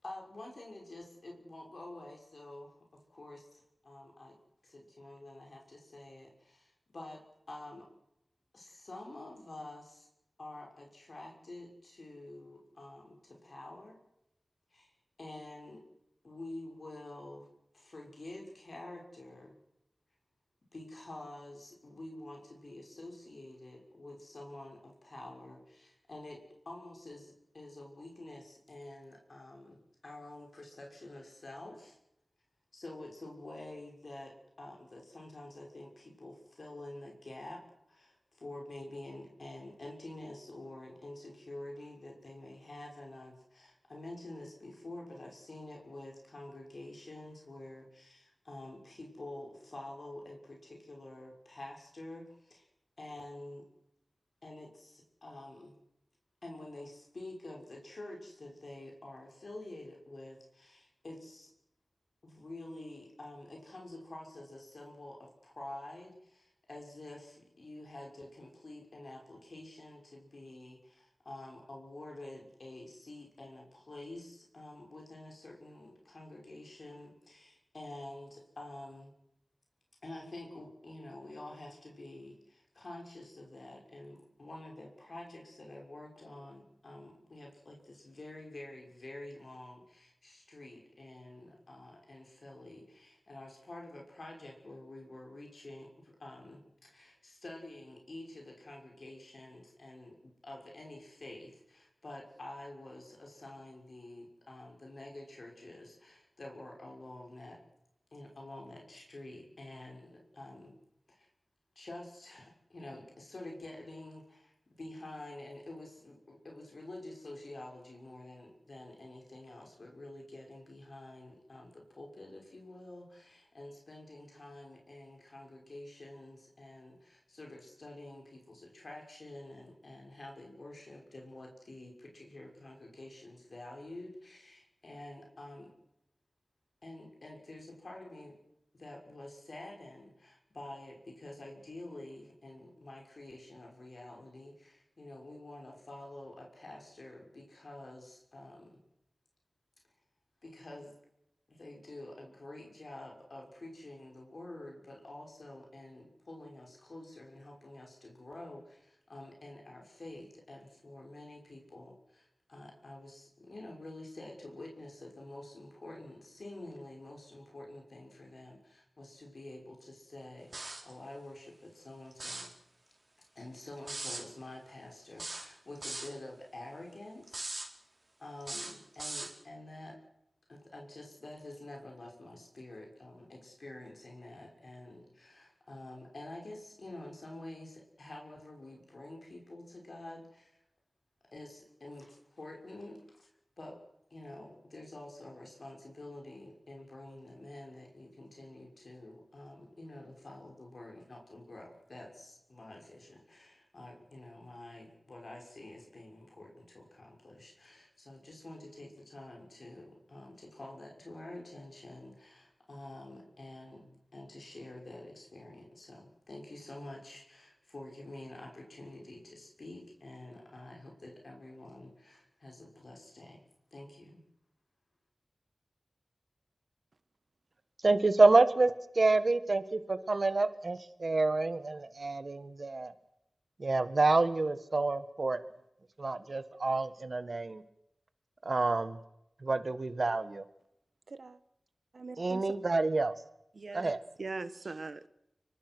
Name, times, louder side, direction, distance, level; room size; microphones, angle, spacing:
voice 1, 0.0-2.8 3.1-4.4 4.6-7.9 8.5-10.1 10.4-14.1 14.7-14.9 15.2-15.8 16.2-17.5 17.7-19.6 20.7-32.0 32.7-37.6 37.9-52.7 53.0-53.7 54.4-55.7 56.4-61.5 62.2-79.1 80.0-107.6 108.1-110.7 111.1-111.3 111.8-135.7 136.8-138.4 138.7-148.8 150.4-150.9 151.5-172.5 173.3-177.5 178.2-180.0 180.5-190.6 191.3-193.3 193.6-193.8 194.1-213.9 214.1-223.4 223.7-224.2, left 1 dB, 70° left, 6.1 m, -48 dB
sound 1, 170.5-170.9 172.1-172.5 173.9-174.2 175.2-176.1 177.3-177.7 178.4-179.3, right 2 dB, 40° right, 4.4 m, -39 dB
voice 2, 227.8-232.9 233.6-235.4 236.0-237.6 238.4-239.0 239.4-240.4 242.2-243.1 243.7-244.0, right 3 dB, 60° right, 1.7 m, -28 dB
voice 3, 241.1-241.4 241.9-242.4 243.5-245.1, right 3 dB, 80° right, 1.4 m, -42 dB
25.5 x 24.0 x 6.3 m
wide cardioid pair, 60°, 0 cm